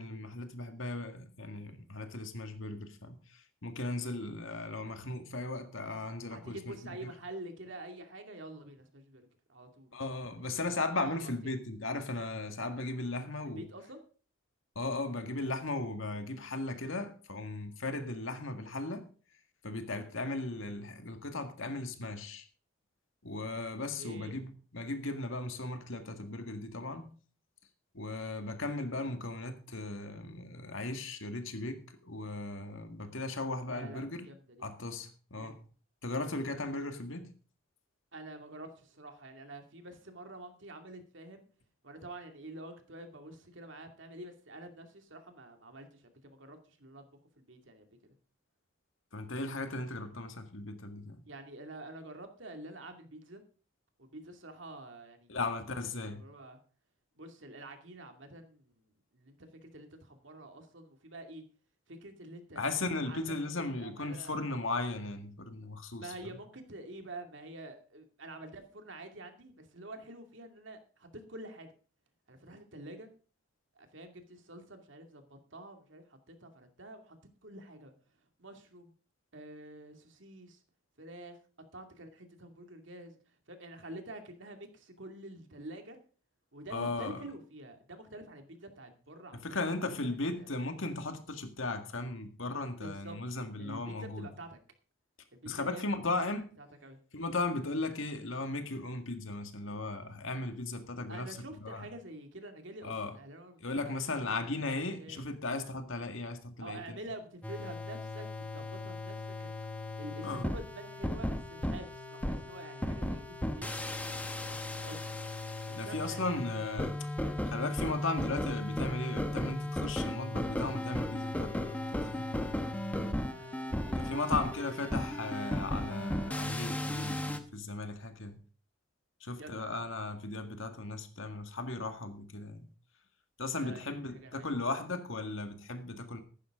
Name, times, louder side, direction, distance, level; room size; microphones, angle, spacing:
voice 1, 0.0-6.8 7.0-7.1 9.9-13.6 14.8-19.1 19.6-22.5 23.2-27.1 27.9-34.3 34.6-35.6 36.0-37.3 49.1-51.2 55.3-56.2 62.6-66.1 86.7-87.2 89.3-94.3 95.5-96.5 97.1-101.9 102.8-103.2 103.6-107.0 110.2-110.5 115.7-117.0 117.5-122.3 124.0-128.4 129.2-132.7 133.4-136.2, left 2 dB, 75° left, 1.9 m, -37 dB
voice 2, 6.3-9.9 11.1-11.5 13.5-14.0 24.0-24.4 33.7-34.7 35.4-35.5 38.1-41.5 41.8-47.0 47.4-48.1 51.3-53.4 54.0-55.4 55.7-56.6 57.2-61.4 61.9-62.6 63.1-64.5 66.0-71.7 72.3-73.1 73.8-77.2 77.4-77.9 78.4-78.9 79.3-80.6 81.0-81.4 81.7-83.2 83.5-86.0 86.5-90.6 92.8-93.2 93.6-94.6 95.3-95.9 96.6-97.0 101.1-104.6 105.0-105.2 106.6-109.7 110.0-113.7 114.7-115.0 115.7-117.4 123.3-124.2 124.9-125.1 129.4-129.5 133.5-134.5, right 1 dB, 65° right, 2.4 m, -48 dB
sound 1, 107.4-127.4, left 1 dB, 5° left, 1.0 m, -36 dB
15.0 x 11.5 x 3.8 m
head